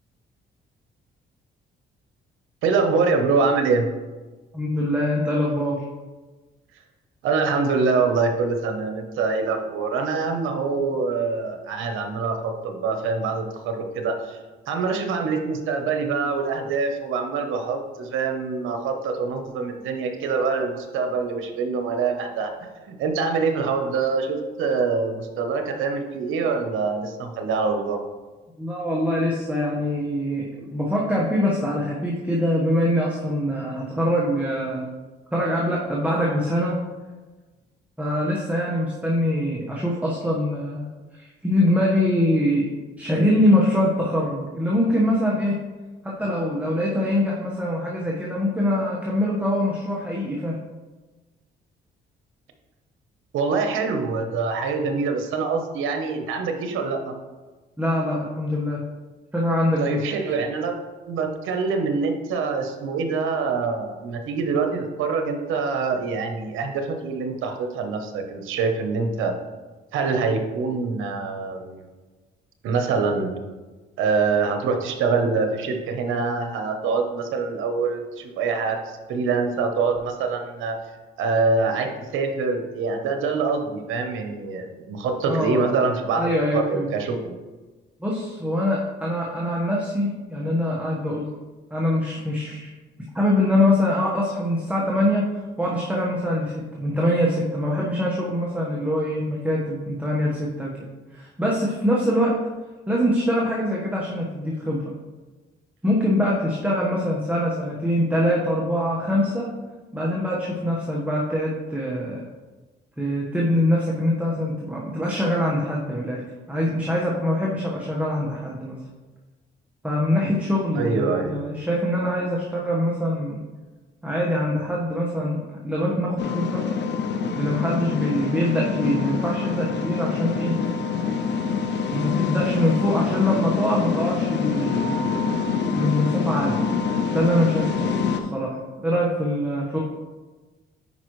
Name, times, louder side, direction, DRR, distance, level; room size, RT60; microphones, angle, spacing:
voice 1, 2.6-3.9 7.2-14.4 14.7-22.5 22.9-28.0 53.3-57.1 59.8-60.8 61.1-69.3 69.9-71.9 72.6-73.3 74.0-78.8 79.1-80.8 81.2-87.3 120.7-121.4, right 4 dB, 85° right, 5 dB, 1.0 m, -25 dB
voice 2, 4.5-5.9 28.6-34.8 35.3-36.8 38.0-42.7 43.0-45.6 46.0-50.6 57.8-58.8 59.3-60.3 85.3-85.7 86.1-86.9 88.0-91.2 91.7-92.7 93.1-95.3 95.6-102.4 102.9-104.9 105.8-109.5 109.9-112.2 113.0-116.2 116.5-118.8 119.8-123.4 124.0-126.6 127.4-130.6 131.9-135.0 135.7-136.6 137.1-138.6 138.8-139.8, left 1 dB, 5° right, -4 dB, 1.3 m, -24 dB
sound 1, 126.2-138.2, left 6 dB, 60° left, 0.8 m, -25 dB
9.5 x 5.2 x 3.2 m, 1.3 s
cardioid pair, 90°, 20 cm